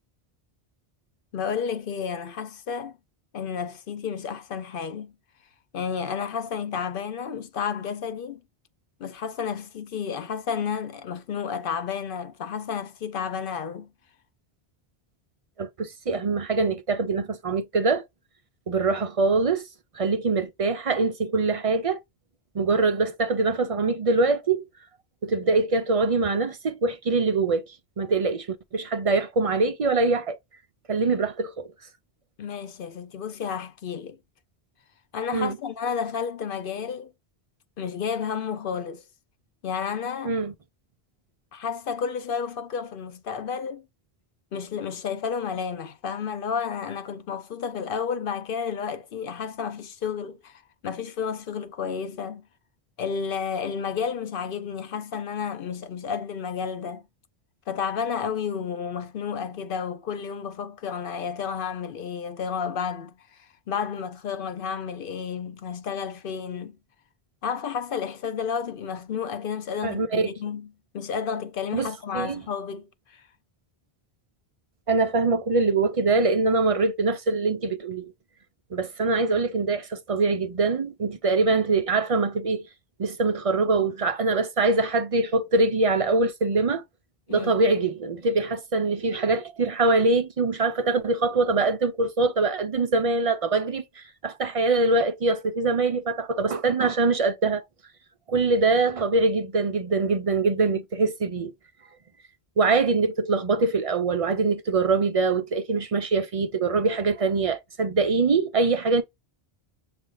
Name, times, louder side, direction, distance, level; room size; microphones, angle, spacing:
voice 1, 1.3-2.9 3.3-5.1 5.7-8.4 9.0-13.9 32.4-34.2 35.1-37.1 37.8-39.0 39.6-40.4 41.5-43.8 44.5-52.4 53.0-57.0 57.7-66.8 67.4-70.7 70.9-73.3 87.3-87.5, left 6 dB, 65° left, 0.7 m, -31 dB
voice 2, 15.6-18.0 18.7-19.7 19.9-22.0 22.5-24.6 25.2-30.4 30.9-31.7 35.3-35.6 40.2-40.5 69.8-70.3 71.7-71.9 72.1-72.4 74.9-78.1 78.7-82.7 83.0-86.8 87.3-97.6 98.3-101.5 102.6-109.0, right 3 dB, 50° right, 0.4 m, -23 dB
6.4 x 2.5 x 3.1 m
omnidirectional pair, 1.1 m